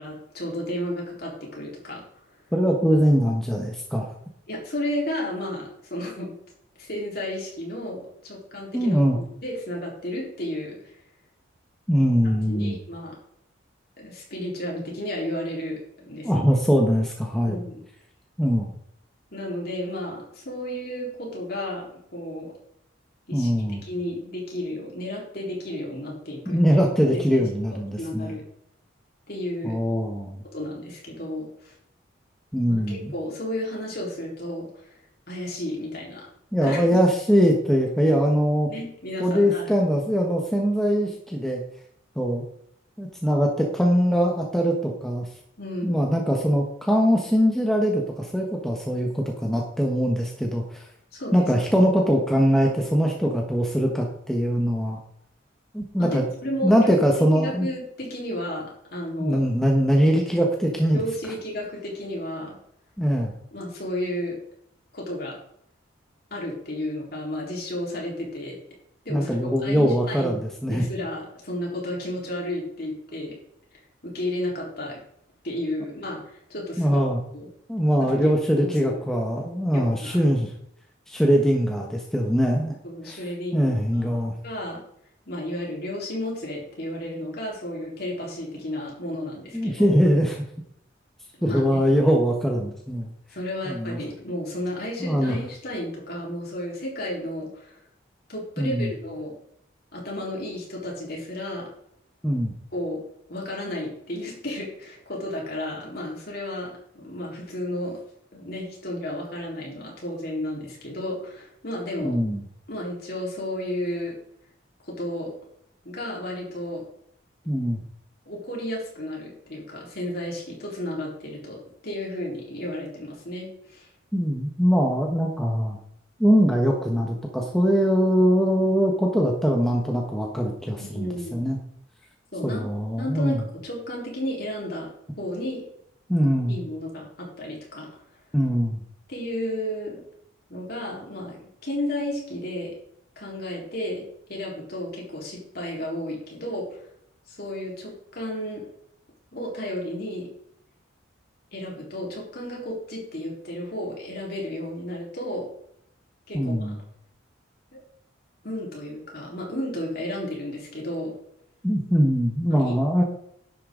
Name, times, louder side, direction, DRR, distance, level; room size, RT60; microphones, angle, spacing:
voice 1, 0.0-2.0 4.5-6.4 6.8-10.9 12.5-13.2 14.0-16.4 17.5-17.8 19.3-22.5 23.3-23.5 23.9-26.6 28.0-28.4 29.3-29.8 30.5-31.7 32.9-35.0 35.3-36.3 36.6-36.9 38.1-38.2 38.7-39.7 45.6-46.1 51.1-51.5 56.0-56.9 57.3-59.4 60.9-62.6 63.5-64.4 64.9-65.4 66.3-68.6 69.0-70.4 70.7-73.3 74.0-75.0 75.4-77.0 77.3-77.5 78.1-79.0 79.7-80.2 82.8-84.1 84.4-84.8 85.3-89.9 91.4-91.8 93.3-97.8 98.3-99.3 99.9-101.7 102.7-103.0 103.3-108.0 108.3-112.2 112.7-114.1 115.0-115.3 115.8-116.8 118.3-121.6 121.8-123.9 130.8-131.5 132.3-132.7 133.0-134.9 135.2-135.6 136.5-137.9 139.1-140.0 140.5-142.8 143.2-146.8 147.3-148.6 149.3-150.3 151.5-155.4 156.3-156.8 157.7-157.8 158.4-161.1 162.5-162.7, left 1 dB, 50° left, -3 dB, 4.2 m, -32 dB
voice 2, 2.5-4.1 8.7-9.2 11.9-12.8 16.2-17.6 18.4-18.7 23.3-23.8 26.5-28.4 29.6-30.4 32.5-33.1 36.5-38.7 39.2-41.6 42.1-42.4 43.0-45.3 45.8-50.9 51.3-55.0 55.7-56.2 56.6-57.7 59.2-61.0 63.0-63.3 69.1-70.9 76.8-77.2 77.7-80.5 81.1-82.8 83.0-83.2 83.5-84.3 89.5-90.4 91.4-93.1 93.6-94.0 95.0-95.4 98.6-98.9 102.2-102.5 112.0-112.4 117.5-117.8 124.1-125.8 126.2-131.6 132.4-133.4 136.1-136.6 138.3-138.8 156.3-156.8 161.6-163.0, equal, ahead, 0 dB, 1.3 m, -22 dB
11.0 x 8.7 x 3.9 m, 0.71 s
head